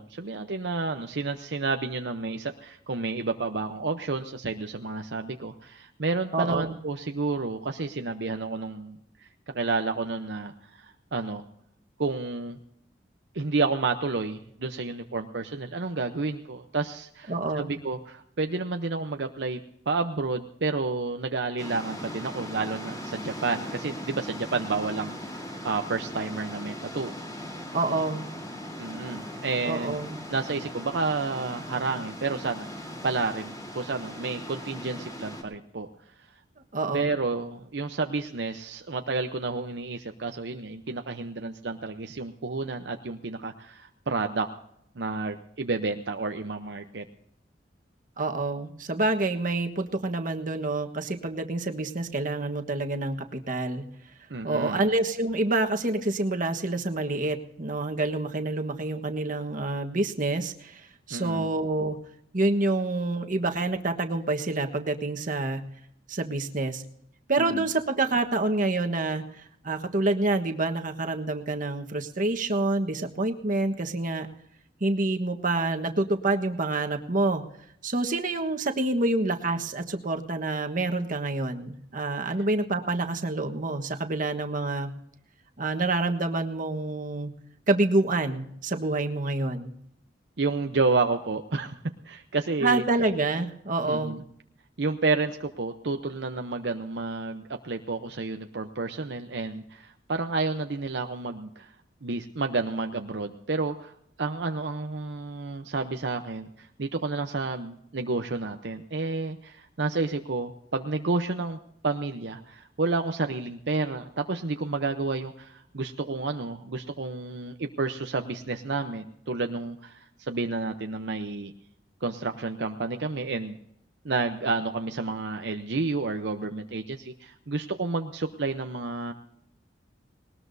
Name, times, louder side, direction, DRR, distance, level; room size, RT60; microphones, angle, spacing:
voice 1, 0.0-9.3 9.5-11.4 12.0-12.6 13.3-19.6 19.9-27.1 28.8-30.0 30.3-35.9 36.9-44.5 45.0-47.0 54.3-54.8 61.1-61.5 67.4-67.7 90.4-91.8 92.0-92.8 93.8-94.2 94.8-101.7 102.0-103.9 104.2-111.6 111.8-121.5 122.0-123.6 124.0-129.1, right 3 dB, 70° right, 6 dB, 0.8 m, -30 dB
voice 2, 6.3-6.8 17.3-17.7 27.7-28.3 29.6-30.2 36.7-37.2 48.2-53.8 54.4-60.8 61.1-62.0 62.3-65.6 66.1-66.8 67.3-74.3 74.8-77.4 77.8-84.9 85.6-87.3 87.7-89.7 92.6-94.2, right 2 dB, 50° right, 5 dB, 1.3 m, -27 dB
sound 1, 21.6-35.4, left 1 dB, 20° left, 3.3 m, -39 dB
20.0 x 19.5 x 2.7 m, 0.72 s
head